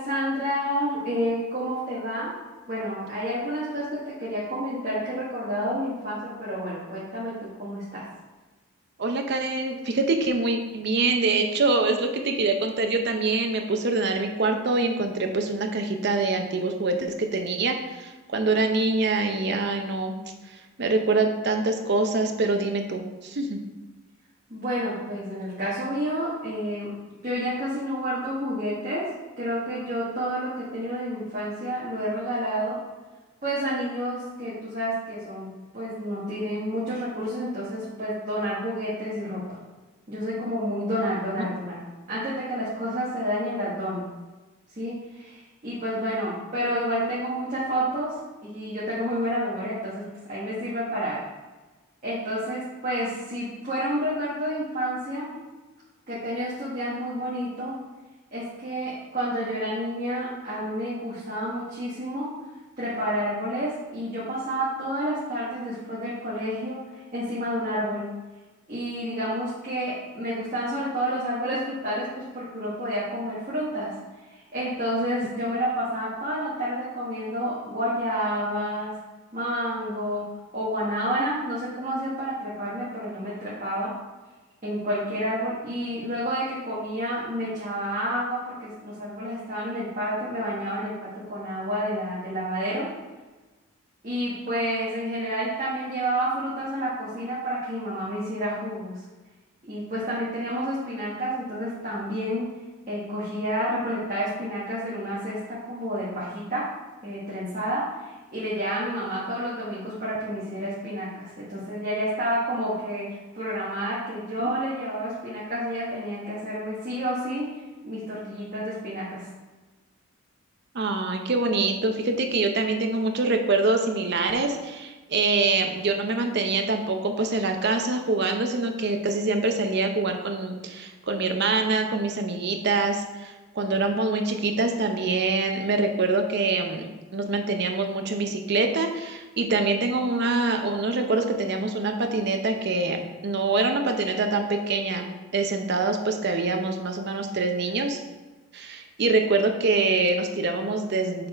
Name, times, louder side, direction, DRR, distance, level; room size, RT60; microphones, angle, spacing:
voice 1, 0.0-2.3 2.7-7.3 7.6-8.0 24.5-26.9 27.2-29.1 29.4-32.8 33.4-39.6 40.1-41.8 42.1-44.1 44.8-48.2 48.4-51.2 52.0-55.3 56.1-57.7 58.3-62.3 62.8-66.8 67.1-68.1 68.7-73.9 74.5-79.0 79.3-80.3 80.5-83.9 84.6-92.9 94.0-99.0 99.7-102.5 102.9-106.6 107.0-117.5 117.8-119.3, equal, 35° right, -9 dB, 1.4 m, -29 dB
voice 2, 9.0-20.1 20.8-23.6 114.4-114.5 120.7-148.0 148.5-151.3, right 3 dB, 50° right, 5 dB, 0.6 m, -25 dB
6.7 x 3.9 x 4.3 m, 1.2 s
head